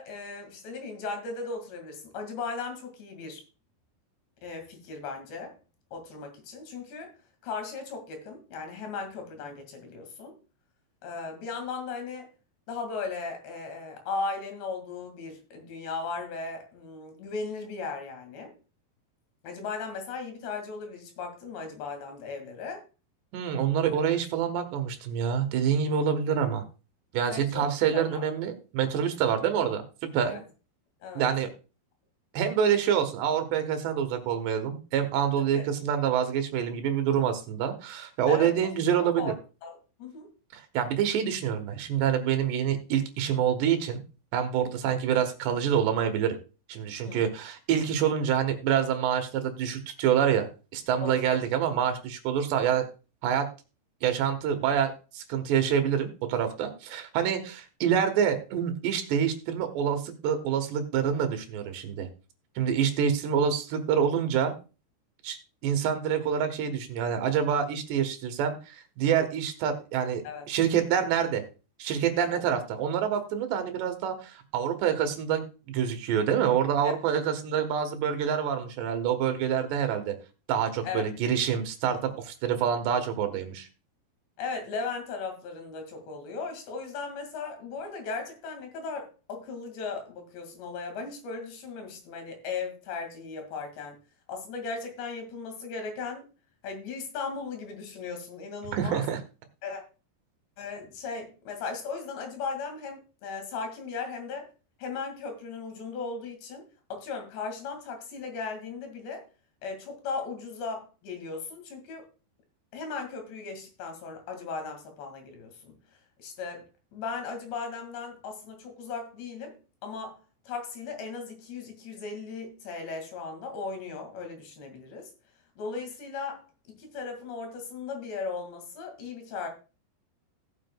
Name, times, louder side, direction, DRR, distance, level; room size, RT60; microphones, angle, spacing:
voice 1, 0.0-3.4 4.4-5.5 5.9-7.1 7.4-10.3 11.0-12.3 12.7-18.5 19.4-22.8 27.3-27.7 27.9-28.3 30.2-30.5 31.0-31.3 35.5-35.6 38.3-38.5 39.2-40.3 47.0-47.2 51.0-51.4 70.2-70.5 72.3-72.4 76.8-77.0 80.8-81.0 84.4-94.0 94.3-96.2 96.6-99.0 99.6-99.8 100.6-104.5 104.8-106.6 106.9-109.3 109.6-112.1 112.7-115.7 116.2-116.6 116.9-119.5 119.8-120.2 120.5-125.1 125.6-126.4 126.8-129.5, left 4 dB, 80° left, 5 dB, 4.3 m, -37 dB
voice 2, 23.3-26.6 27.1-30.4 31.2-31.5 32.3-39.3 40.5-44.0 44.3-46.4 46.7-50.5 50.7-52.9 53.2-53.5 54.0-62.1 62.6-64.5 65.2-70.2 70.5-71.4 71.8-80.2 80.5-83.7 98.7-99.2, right 8 dB, 80° right, 7 dB, 3.5 m, -27 dB
17.5 x 7.5 x 2.3 m, 0.33 s
omnidirectional pair, 4.8 m